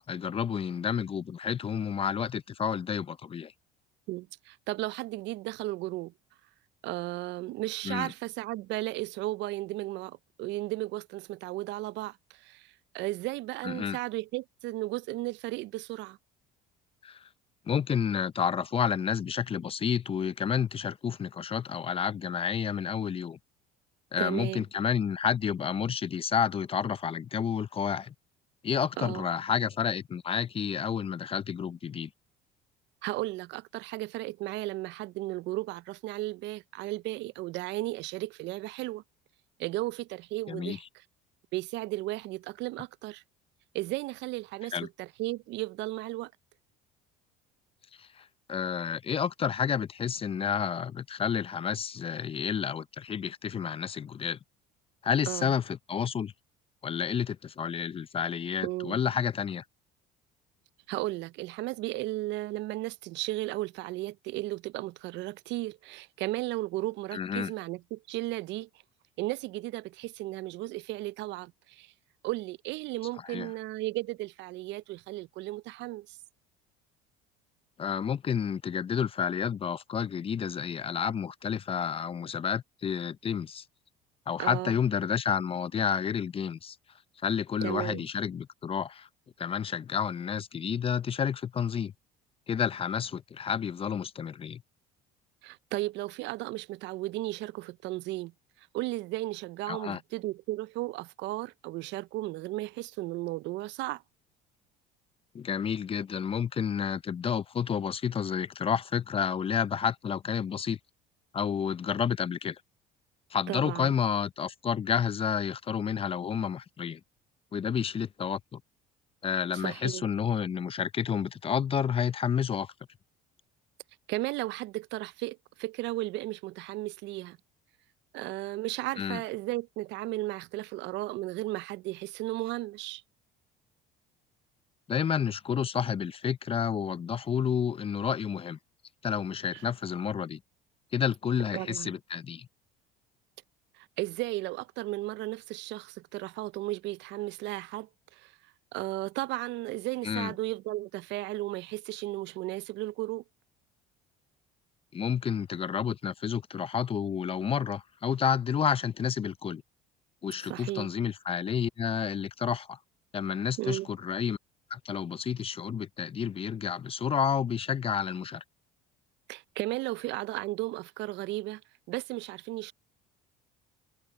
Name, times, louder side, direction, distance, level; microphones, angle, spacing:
voice 1, 0.1-3.5 7.8-8.1 13.6-14.0 17.0-17.3 17.7-23.4 24.1-28.1 28.6-32.1 40.5-40.8 44.7-44.9 48.0-54.4 55.0-56.3 56.8-59.6 67.1-67.5 73.2-73.5 77.8-83.6 84.3-86.8 87.2-89.1 89.4-91.9 92.5-94.6 99.7-100.0 105.3-110.8 111.3-112.6 113.3-117.0 117.5-118.6 119.2-122.7 129.0-129.2 134.9-138.6 139.0-140.4 140.9-142.5 150.0-150.3 154.9-159.6 160.2-162.8 163.1-164.4 164.7-168.4, left 7 dB, 30° left, 0.5 m, -30 dB
voice 2, 4.1-6.1 6.8-16.2 24.2-24.6 29.0-29.3 33.0-39.0 39.6-40.8 41.5-43.2 43.7-46.3 55.3-55.5 58.6-59.0 60.9-68.7 69.2-71.9 72.2-76.2 84.4-84.7 87.6-88.0 95.4-98.3 98.7-104.0 113.5-113.9 119.5-120.0 124.1-127.4 128.1-133.0 139.5-139.6 141.5-141.9 143.8-148.3 148.7-153.2 160.4-160.9 163.6-163.9 169.3-171.6 171.9-172.7, right 18 dB, 65° right, 0.5 m, -35 dB
supercardioid pair, 100°, 20 cm